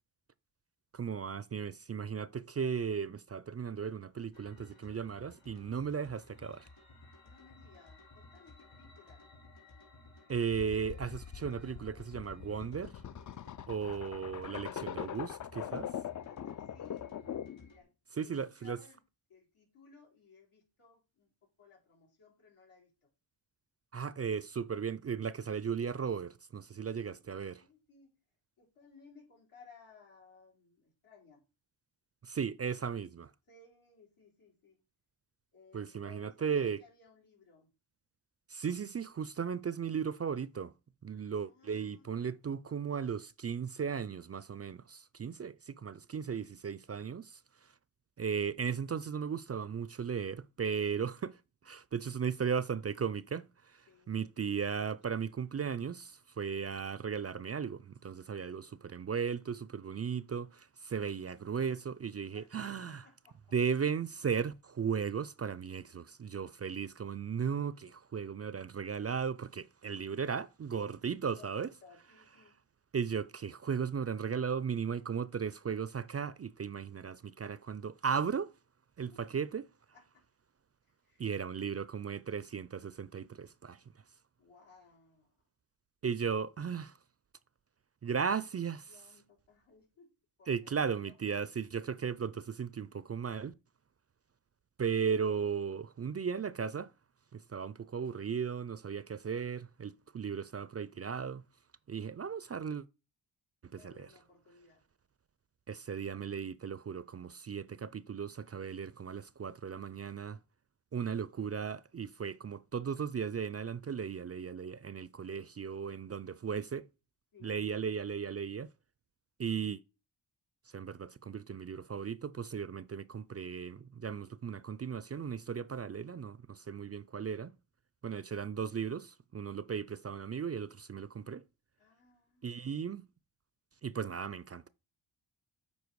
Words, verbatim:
¿Cómo vas, Nieves? Imagínate que me estaba terminando de ver una película antes de que me llamaras y no me la dejaste acabar. Ah, mira, contame qué película. Eh, ¿has escuchado una película que se llama Wonder? ¿O La lección de August, quizás? Sí, la Sí, sí, la, sí escucho las... el, el título y he visto un poco la promoción, pero no la he visto. Ah, eh, súper bien. En la que sale Julia Roberts. No sé si la llegaste a ver. Sí, sí, que está el nene con cara mm, extraña. Sí, esa misma. Sí, sí, sí, sí. Eh, Pues pero sabía que imagínate. había un libro. Sí, sí, sí, justamente es mi libro favorito. Lo leí, Ah, ponle tú como a los quince años, más o menos. ¿Quince? Sí, como a los quince, dieciséis años. Eh, en ese entonces no me gustaba mucho leer, pero de hecho es una historia bastante cómica. sí. Mi tía para mi cumpleaños fue a regalarme algo. Entonces había algo súper envuelto, súper bonito, se veía grueso y yo dije, "Ah, deben ser juegos para mi Xbox". Yo feliz como, no, ¿qué juego me habrán regalado? Porque el libro era gordito, ¿sabes? Gordita, sí, sí. Y yo, ¿qué juegos me habrán regalado? Mínimo hay como tres juegos acá y te imaginarás mi cara cuando abro el paquete y era un libro como de trescientas sesenta y tres páginas. Wow. Y yo, "Ah, gracias". Emoción total. Por Y claro, mi supuesto. tía sí, yo creo que de pronto se sintió un poco mal, pero un día en la casa estaba un poco aburrido, no sabía qué hacer, el libro estaba por ahí tirado y dije, vamos a darle. Le Empecé a leer. diste la oportunidad. Ese día me leí, te lo juro, como siete capítulos, acabé de leer como a las cuatro de la mañana, una locura, y fue como todos los días de ahí en adelante leía, leía, leía, en el colegio, en donde fuese, Sí. leía, leía, leía, leía, y o sea, en verdad se convirtió en mi libro favorito. Posteriormente me compré, llamémoslo como una continuación, una historia paralela, no, no sé muy bien cuál era. Bueno, de hecho eran dos libros, uno lo pedí prestado a un amigo y el otro sí me lo compré. Ah, Y, y pues nada, me encanta.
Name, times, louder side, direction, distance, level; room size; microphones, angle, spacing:
voice 1, 0.9-6.7 10.3-12.9 13.7-15.9 18.2-18.8 23.9-27.6 32.2-33.3 35.7-36.8 38.5-40.7 41.0-47.4 48.2-63.0 63.5-71.7 72.9-78.5 79.0-79.7 81.2-83.8 86.0-87.0 88.0-88.8 90.5-93.5 94.8-96.9 97.3-101.4 101.9-102.8 103.6-104.1 105.7-110.4 110.9-116.9 117.4-118.7 119.4-119.8 120.7-127.5 128.0-131.4 132.4-133.1 133.8-134.7, right 6 dB, 30° right, 0.4 m, -36 dB
sound 1, 4.3-17.8, left 1 dB, 65° left, 4.6 m, -57 dB
voice 2, 7.2-9.3 16.2-17.1 17.7-19.0 19.3-23.1 26.9-27.2 27.6-28.2 28.6-31.5 33.5-34.8 35.5-37.7 41.4-42.4 53.9-54.2 58.4-58.7 62.3-63.4 71.3-72.6 79.0-79.2 79.9-80.3 80.8-81.2 84.4-85.4 88.2-91.1 103.7-104.9 117.3-117.7 131.8-132.5, left 5 dB, 85° left, 4.0 m, -61 dB
sound 2, 10.6-17.7, left 9 dB, 40° left, 0.4 m, -42 dB
8.4 x 4.5 x 4.7 m
cardioid pair, 50°, 49 cm